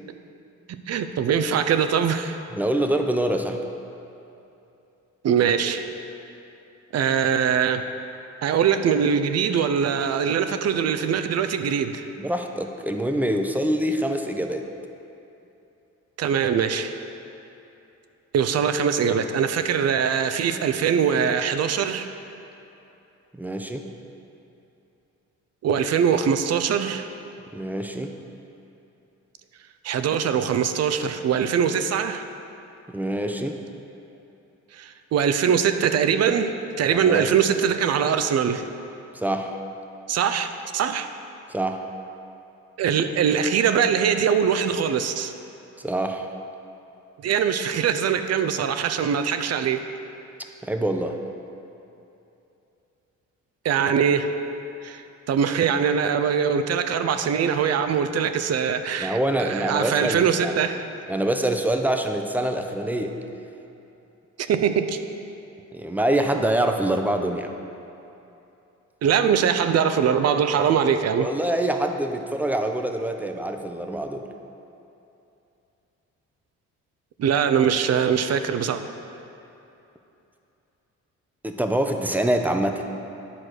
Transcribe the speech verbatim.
طب ينفع كده؟ طب احنا قلنا ضرب نار يا صاحبي. ماشي. أه... هقول لك من الجديد ولا اللي انا فاكره اللي في دماغي دلوقتي الجديد؟ براحتك، المهم يوصل لي خمس اجابات. تمام ماشي. يوصل لك خمس اجابات. انا فاكر في في ألفين وحداشر. ماشي. وألفين وخمستاشر. ماشي. حداشر وخمستاشر وألفين وتسعة. ماشي. وألفين وستة تقريبا تقريبا ألفين وستة ده كان على ارسنال. صح صح صح صح. ال- الاخيره بقى اللي هي دي اول واحده خالص. صح. دي انا مش فاكرها سنه كام بصراحه عشان ما اضحكش عليه. عيب والله. يعني طب ما يعني انا قلت لك اربع سنين اهو يا عم، قلت لك الس... يعني هو انا يعني أنا في بسأل ألفين وستة. انا بسأل السؤال ده عشان السنة الأخرانية، يعني ما اي حد هيعرف الاربعة دول يعني. لا مش اي حد يعرف الاربعه دول، حرام عليك يا عم. والله اي حد بيتفرج على كورة دلوقتي هيبقى عارف الاربعة دول. لا انا مش مش فاكر بصراحه. طب هو في التسعينات عامة.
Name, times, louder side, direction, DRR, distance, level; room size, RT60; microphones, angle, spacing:
voice 1, 0.7-2.4 5.2-5.9 6.9-7.8 8.4-12.1 16.2-16.9 18.3-22.1 25.6-27.1 29.8-32.3 34.7-38.6 40.1-41.1 42.8-45.3 47.2-49.8 53.6-54.3 54.8-60.8 64.5-65.0 69.0-71.3 77.2-78.8, right 7 dB, 55° right, 9 dB, 0.6 m, -22 dB
voice 2, 2.5-3.6 12.2-14.7 23.3-23.8 27.5-28.1 32.9-33.6 36.9-37.3 39.1-39.6 41.5-41.8 45.8-46.3 50.6-51.2 59.0-60.6 61.1-63.2 65.7-67.5 71.2-74.2 81.4-82.8, right 1 dB, 5° right, 5 dB, 0.7 m, -25 dB
10.0 x 4.6 x 6.5 m, 2.9 s
cardioid pair, 90°, 30 cm